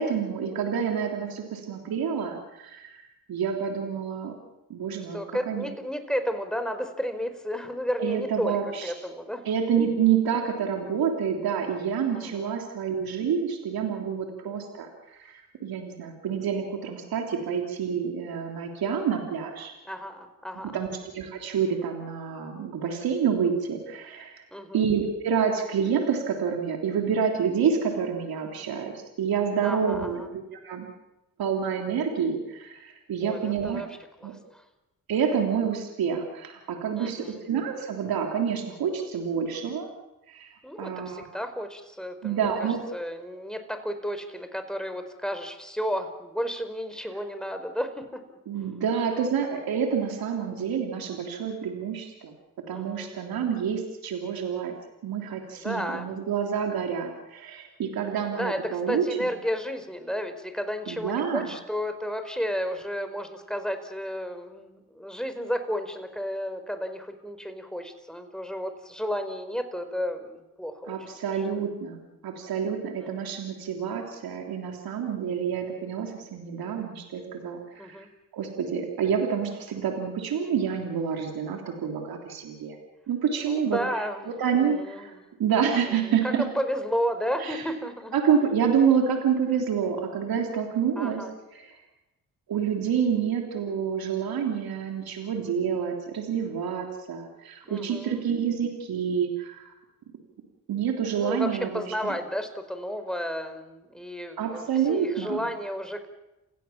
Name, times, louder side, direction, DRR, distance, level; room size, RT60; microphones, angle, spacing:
voice 1, 0.0-3.0 3.3-4.3 4.7-5.7 8.0-8.9 9.4-19.7 20.7-20.9 21.1-24.4 24.7-30.9 31.4-33.8 34.2-34.3 35.1-39.9 40.3-41.3 42.2-42.8 48.5-52.3 52.7-54.7 55.0-59.3 60.9-61.5 70.9-78.1 78.3-82.8 83.1-83.8 84.4-85.1 85.4-86.4 87.4-87.7 88.1-91.2 91.5-91.8 92.5-99.7 100.7-102.1 104.4-105.4, right 7 dB, 75° right, 2 dB, 3.4 m, -28 dB
voice 2, 5.1-9.4 12.1-12.6 19.8-20.9 24.5-24.8 29.6-30.3 33.2-33.9 34.2-34.6 37.0-37.4 40.6-48.8 52.7-53.2 55.5-56.3 58.4-71.0 71.3-71.4 73.0-73.3 77.8-78.1 83.4-84.3 84.6-85.2 85.8-86.0 86.2-88.1 91.0-91.3 97.6-98.2 101.1-106.1, equal, ahead, 8 dB, 4.7 m, -33 dB
29.5 x 16.0 x 7.3 m, 0.98 s
supercardioid pair, 50°, 37 cm